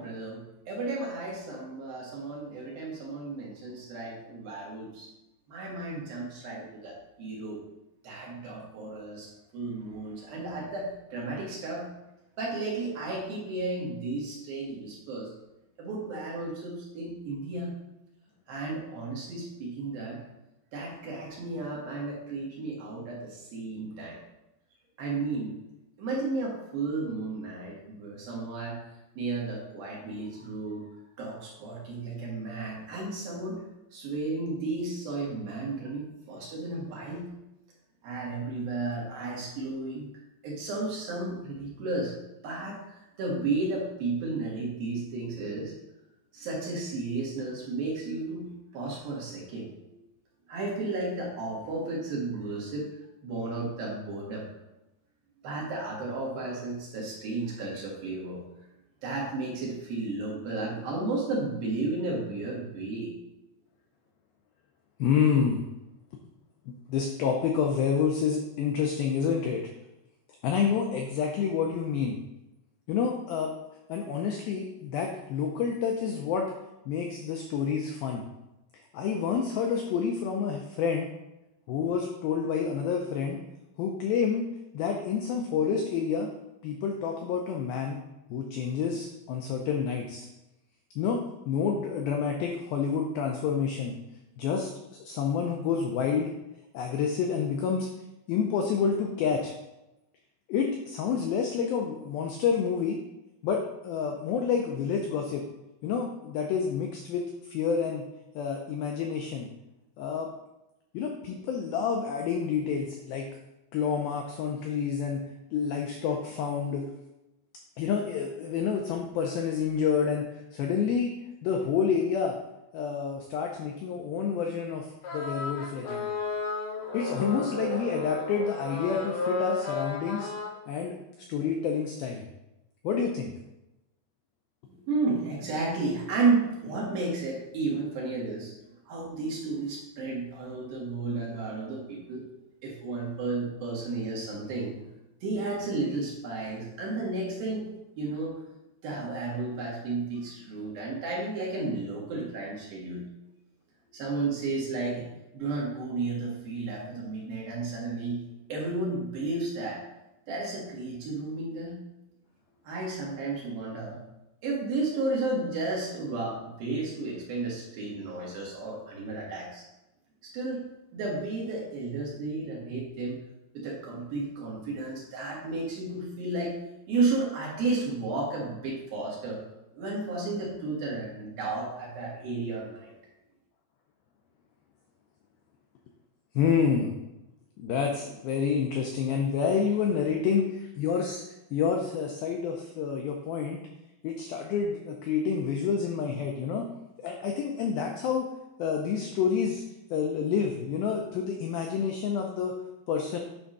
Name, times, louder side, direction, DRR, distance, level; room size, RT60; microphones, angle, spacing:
voice 1, 0.0-5.1 5.5-7.6 8.0-9.3 9.5-11.9 12.4-15.3 15.8-17.7 18.5-20.2 20.7-24.2 25.0-25.5 26.0-28.8 29.2-30.9 31.2-33.6 33.9-37.3 38.0-40.1 40.4-42.1 42.4-45.7 46.3-50.0 50.5-52.9 53.2-54.5 55.4-58.4 59.0-63.1 134.7-138.5 138.9-142.2 142.6-144.8 145.2-148.4 148.8-153.1 153.9-155.1 155.3-158.2 158.5-159.8 160.3-161.8 162.6-164.0 164.4-169.6 170.3-170.6 170.9-173.2 173.5-176.6 176.9-179.4 179.7-182.9, right 3 dB, 65° right, -4 dB, 3.1 m, -33 dB
voice 2, 65.0-65.6 66.7-69.7 70.4-72.2 72.9-73.5 73.9-76.5 76.9-78.2 78.9-81.1 81.7-83.4 83.8-84.5 84.7-86.3 86.6-88.0 88.3-90.3 91.0-91.2 91.5-94.0 94.4-94.7 95.1-96.3 96.7-97.9 98.3-99.5 100.5-103.0 103.4-105.5 105.8-108.0 108.4-109.5 110.0-110.3 110.9-113.4 113.7-116.9 117.8-121.1 121.4-122.4 122.7-126.1 126.9-130.3 130.7-131.0 131.3-132.3 132.8-133.3 186.4-187.0 187.6-191.2 191.5-193.6 194.0-196.7 197.0-198.3 198.6-199.6 199.9-202.5 202.9-203.2, left 6 dB, 90° left, 2 dB, 2.1 m, -28 dB
sound 1, 125.0-130.5, left 3 dB, 65° left, 2.6 m, -33 dB
8.8 x 3.5 x 5.4 m, 0.93 s
omnidirectional pair, 5.0 m